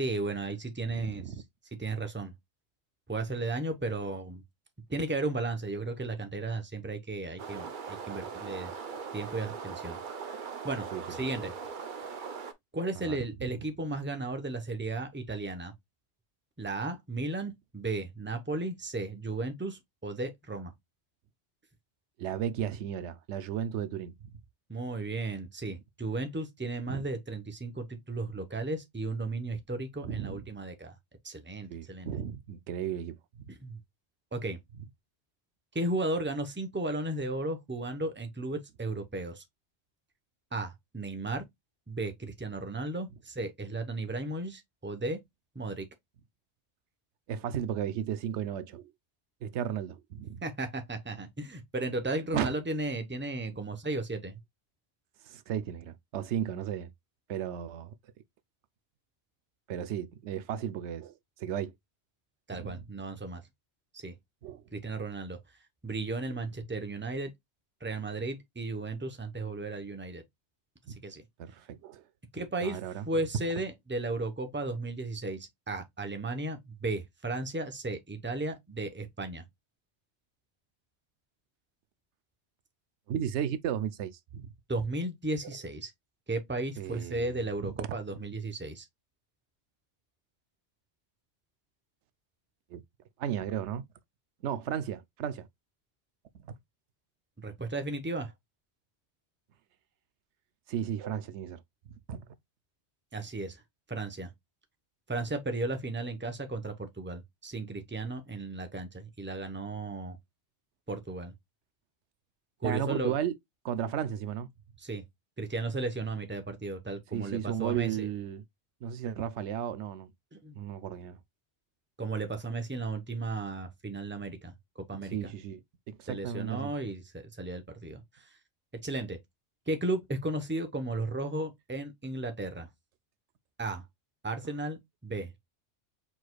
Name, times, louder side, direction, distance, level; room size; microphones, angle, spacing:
voice 1, 0.0-1.2 1.8-2.3 3.1-4.4 4.9-8.7 9.1-10.0 10.6-11.5 12.7-15.7 16.6-20.7 24.7-30.9 31.2-32.1 33.5-33.8 34.3-34.6 35.7-39.4 40.5-41.4 41.9-45.2 45.5-45.9 50.4-54.4 62.5-63.4 63.9-64.1 64.7-65.4 65.8-67.3 67.8-70.2 71.0-71.2 72.3-72.8 73.1-79.4 84.7-85.9 86.3-88.9 97.4-98.3 103.1-103.6 103.9-104.3 105.1-110.2 110.9-111.3 112.6-113.2 114.8-115.0 115.4-118.1 120.3-120.6 122.0-125.2 126.1-128.2 128.8-129.2 129.7-132.7 133.6-133.8 134.2-135.4, right 2 dB, 10° right, 0.7 m, -35 dB
voice 2, 0.9-1.4 10.9-11.3 13.0-13.2 22.2-24.3 26.9-27.0 30.0-30.5 31.7-33.5 47.3-48.9 49.4-50.4 52.3-52.5 55.2-56.9 57.3-57.9 59.7-61.7 62.5-62.8 64.4-64.6 70.9-71.0 71.4-72.0 72.6-73.1 83.1-84.5 86.8-87.4 87.6-87.9 92.7-92.8 93.2-93.9 94.4-95.5 96.3-96.4 100.7-101.6 101.9-102.2 112.6-113.4 113.6-114.5 117.1-118.4 118.8-120.1 120.6-121.2 125.0-126.7, right 9 dB, 90° right, 0.9 m, -34 dB
sound 1, 7.4-12.5, right 5 dB, 50° right, 0.8 m, -40 dB
4.7 x 4.1 x 2.2 m
omnidirectional pair, 1.1 m